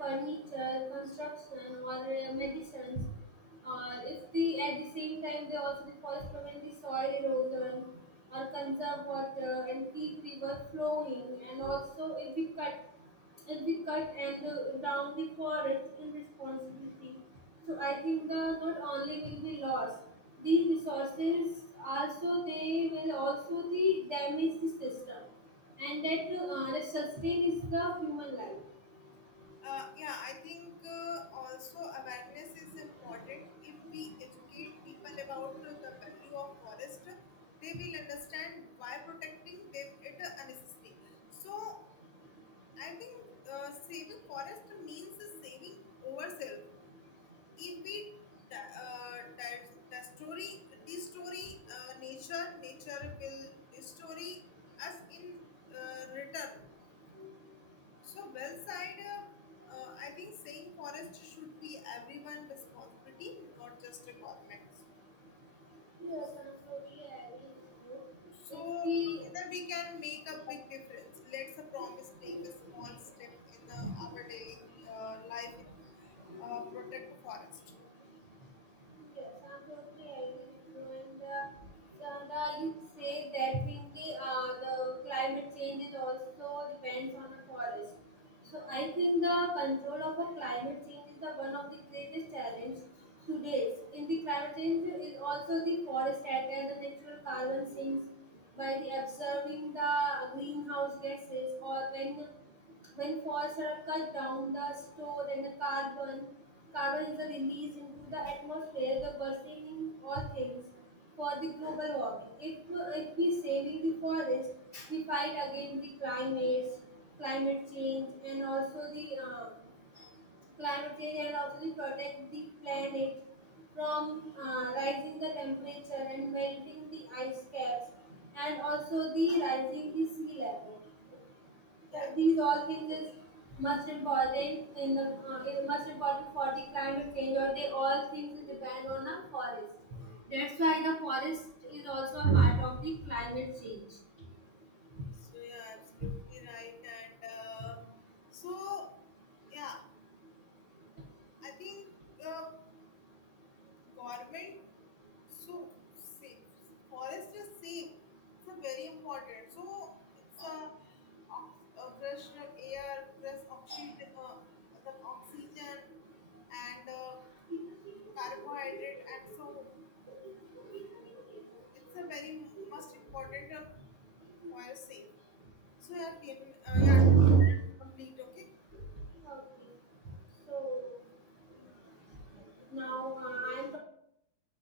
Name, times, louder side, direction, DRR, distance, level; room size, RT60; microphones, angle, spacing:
voice 1, 0.0-3.0 3.6-5.7 6.0-6.5 6.8-7.8 8.3-12.7 13.5-16.1 16.4-17.1 17.7-19.9 20.4-21.5 21.8-25.1 25.8-28.6 66.0-66.2 66.7-66.8 67.1-67.2 67.8-68.0 68.5-69.2 72.2-72.4 73.8-73.9 76.5-77.0 79.2-80.3 80.7-81.4 82.0-82.7 83.0-87.8 88.7-91.6 91.9-92.0 92.3-92.7 93.3-93.6 93.9-98.0 98.6-102.3 103.0-106.2 106.7-110.6 111.2-112.1 112.4-114.4 114.7-116.6 117.2-119.5 120.6-123.1 123.8-126.5 127.1-127.8 128.4-130.7 131.9-133.0 133.6-139.6 140.3-141.3 141.8-143.7 160.4-160.5 163.7-163.8 167.8-167.9 172.6-172.7 176.7-177.5 179.3-179.4 180.5-180.9 182.7-183.8, right 2 dB, 65° right, -3 dB, 0.7 m, -33 dB
voice 2, 29.6-37.2 37.6-40.6 40.8-40.9 41.4-41.8 42.8-46.6 47.6-48.1 48.5-50.6 50.9-54.4 54.8-55.4 55.7-56.6 58.0-59.3 59.7-64.6 68.5-68.9 69.3-72.4 72.7-75.8 76.4-77.5 122.7-122.9 131.9-132.1 145.3-147.8 148.3-148.9 149.5-149.8 151.4-151.9 152.2-152.5 154.0-154.6 155.5-155.7 156.2-156.4 156.9-157.9 158.5-160.0 160.4-160.7 161.3-161.5 161.8-164.4 164.9-165.8 166.5-167.2 168.2-169.7 171.9-173.7 174.5-175.1 175.8-177.0 177.4-178.5 182.6-182.7, left 6 dB, 75° left, 6 dB, 2.1 m, -44 dB
10.5 x 3.8 x 2.8 m, 0.73 s
omnidirectional pair, 3.4 m